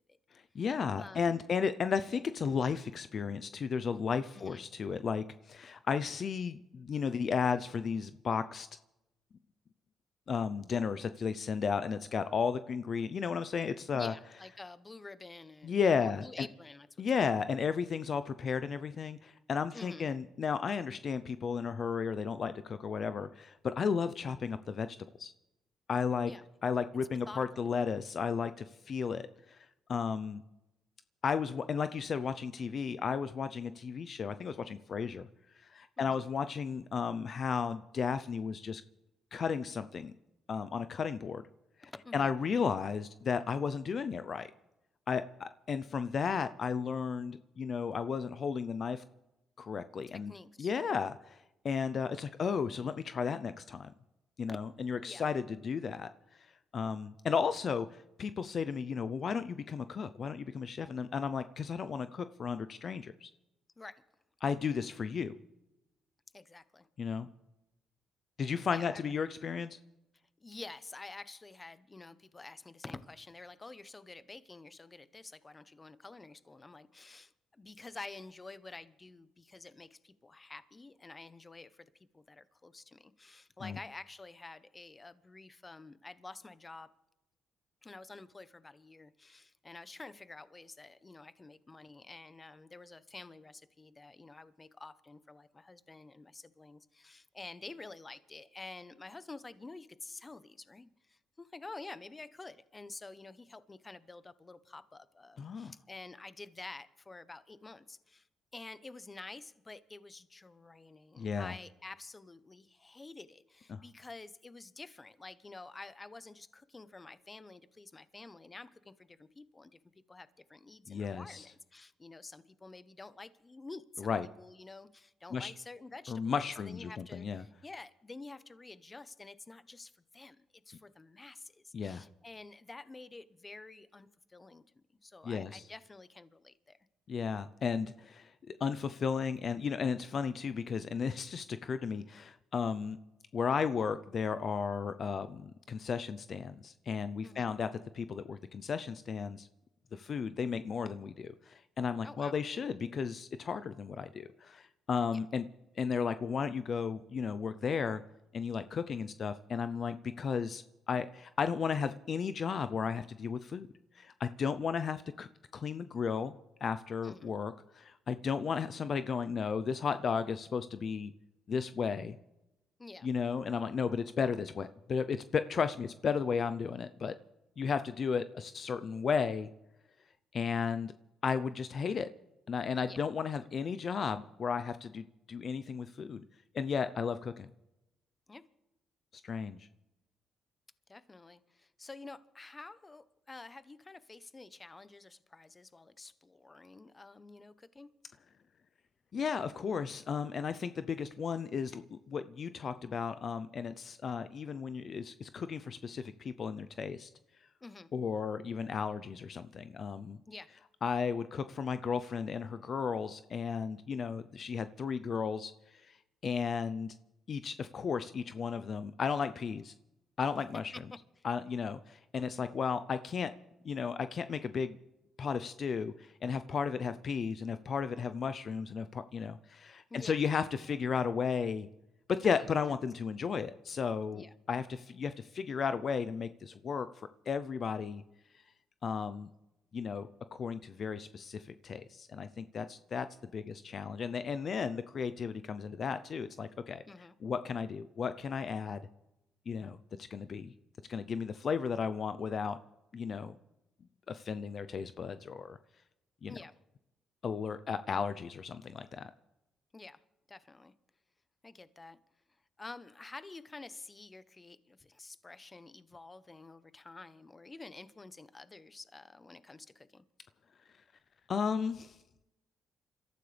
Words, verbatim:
Yeah, and Um and it and I think it's a life experience too, there's a life Mhm. force to it, like, I see, you know, the ads for these boxed um, dinners that they send out, and it's got all the ingredient you know what I'm saying? It's, uh Yeah, like a Blue Ribbon and or Yeah, Blue and Apron, that's what they Yeah, call it. and everything's all prepared and everything, and I'm Mhm. thinking now I understand people in a hurry or they don't like to cook or whatever, but I love chopping up the vegetables. I like Yeah, I like it's ripping apart the methodical. lettuce, I like to feel it. Um, I was wa and like you said, watching TV, I was watching a TV show, I think I was watching Frasier, and I Mhm. was watching, um, how Daphne was just cutting something, um, on a cutting board, and I Mhm. realized that I wasn't doing it right. I I and from that, I learned, you know, I wasn't holding the knife correctly, and Techniques. Yeah, and, uh, it's like, "Oh, so let me try that next time," you know, and you're Yeah. excited to do that. Um, and also, people say to me, you know, "Well, why don't you become a cook? Why don't you become a chef?" And then and I'm like, "'Cause I don't wanna cook for a hundred strangers." Right. I do this for you. Exactly. You know? Did you find Yeah, that to I be your experience? Yes, I actually had, you know, people ask me the same question, they were like, "Oh, you're so good at baking, you're so good at this, like, why don't you go into culinary school?" And I'm like, "Because I enjoy what I do, because it makes people happy, and I enjoy it for the people that are close to me." Like, Right. I actually had a a brief, um I'd lost my job, and I was unemployed for about a year, and I was trying to figure out ways that, you know, I can make money, and, um, there was a family recipe that, you know, I would make often for, like, my husband and my siblings, and they really liked it, and my husband was like, "You know, you could sell these, right?" I'm like, "Oh, yeah, maybe I could." And so, you know, he helped me kinda build up a little pop-up, um, Oh. and I did that for about eight months, and it was nice, but it was draining. Yeah. I absolutely hated it Uh because it was different, like, you know, I I wasn't just cooking for my family to please my family, now I'm cooking for different people, and different people have different needs and Yes. requirements. You know, some people maybe don't like eating meat, some Right. people, you know, don't Mush like certain or vegetables, and so then mushrooms you or have something, to yeah. Yeah, then you have to readjust, and it's not just for them, it's for the masses, Yeah. and that made it very unfulfilling to me, so I I Yes. definitely can relate there. Yeah, and unfulfilling, and, you know and it's funny too because and this just occurred to me, um, where I work, there are, um, concession stands, and we Mhm. found out that the people that work the concession stands, the food, they make more than we do, and I'm like, Oh, "Well, wow. they should because it's harder than what I do." Yeah. Um, and and they're like, "Well, why don't you go, you know, work there, and you like cooking and stuff?" And I'm like, "Because I I don't wanna have any job where I have to deal with food. I don't wanna have to cook clean the grill after Mhm. work. I don't wanna have somebody going, 'No, this hot dog is supposed to be this way.'" Yeah. You know? And I'm like, "No, but it's better this way. But it's b trust me, it's better the way I'm doing it, but you have to do it a certain way," and I would just hate it, and I and I Yeah. don't wanna have any job where I have to do do anything with food, and yet I love cooking. Yeah. Strange. Definitely. So, you know, how uh, have you kind of faced any challenges or surprises while exploring, um, you know, cooking? Yeah, of course, um, and I think the biggest one is l l what you talked about, um, and it's, uh, even when you it's it's cooking for specific people and their taste, Mhm. or even allergies or something, um, Yeah. I would cook for my girlfriend and her girls, and, you know, she had three girls, and each of course, each one of them I don't like peas. I don't like mushrooms. I you know, and it's like, well, I can't, you know, I can't make a big pot of stew and have part of it have peas and have part of it have mushrooms and have part you know? And so Yeah. you have to figure out a way but To yeah, make but it I want them nice. to enjoy it, so Yeah. I have to f you have to figure out a way to make this work for everybody, um, you know, according to very specific tastes, and I think that's that's the biggest challenge, and the and then the creativity comes into that too, it's like, "Okay, Mhm. what can I do? What can I add, you know, that's gonna be that's gonna give me the flavor that I want without, you know, offending their taste buds or, you know, Yeah. aller a allergies or something like that." Yeah, definitely. I get that. Um, how do you kinda see your creative expression evolving over time or even influencing others, uh, when it comes to cooking? Um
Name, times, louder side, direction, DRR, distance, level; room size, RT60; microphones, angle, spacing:
voice 1, 0.3-8.7 10.3-14.1 15.6-16.5 17.0-24.9 25.2-25.3 25.9-26.3 26.6-30.4 31.2-35.3 35.6-38.8 39.3-40.1 40.5-41.4 41.8-44.5 45.1-49.0 49.6-50.3 50.6-51.4 51.6-53.9 54.4-56.1 56.7-63.3 64.4-65.4 67.0-67.3 68.4-69.8 83.6-83.8 105.4-105.7 111.2-111.5 113.7-113.8 120.9-121.5 124.0-124.3 125.3-125.5 126.1-127.4 131.7-132.0 135.2-135.6 137.1-143.0 143.3-147.7 147.9-149.5 149.9-155.4 155.8-158.0 158.3-163.7 163.9-171.1 171.5-172.2 173.0-177.2 177.6-179.5 180.3-180.9 181.2-182.1 182.5-186.2 186.5-187.5 189.1-189.7 199.1-207.1 207.9-210.2 210.8-216.0 216.2-216.9 217.3-219.7 220.2-220.7 221.2-223.3 223.6-224.8 225.2-231.7 232.1-236.9 237.3-238.0 238.8-239.3 239.7-243.1 243.3-246.8 247.2-248.8 249.5-249.8 250.1-250.5 250.9-252.6 252.9-253.3 254.1-255.6 256.2-256.3 257.2-259.1 271.3-272.0, left 6 dB, 50° left, 12 dB, 0.6 m, -34 dB
voice 2, 1.0-1.4 4.3-4.6 13.9-17.0 19.7-20.1 26.2-26.5 27.3-27.4 36.0-36.2 41.8-42.3 50.1-50.7 54.5-54.6 55.0-55.3 63.8-64.0 66.3-66.9 68.7-69.0 70.4-86.9 87.8-108.3 108.5-119.7 120.1-134.6 135.0-136.8 147.2-147.5 152.0-152.4 155.1-155.2 167.0-167.3 172.8-173.1 182.8-183.0 188.3-188.4 190.9-197.9 207.6-207.9 210.3-210.5 220.4-220.5 220.7-220.8 229.9-230.2 232.4-232.8 234.1-234.3 246.9-247.1 256.2-256.6 259.7-260.0 260.3-260.7 261.4-262.0 262.6-270.0, left 3 dB, 25° left, 14 dB, 0.9 m, -49 dB
28.5 x 13.5 x 3.4 m, 0.94 s
cardioid pair, 90°, 0 cm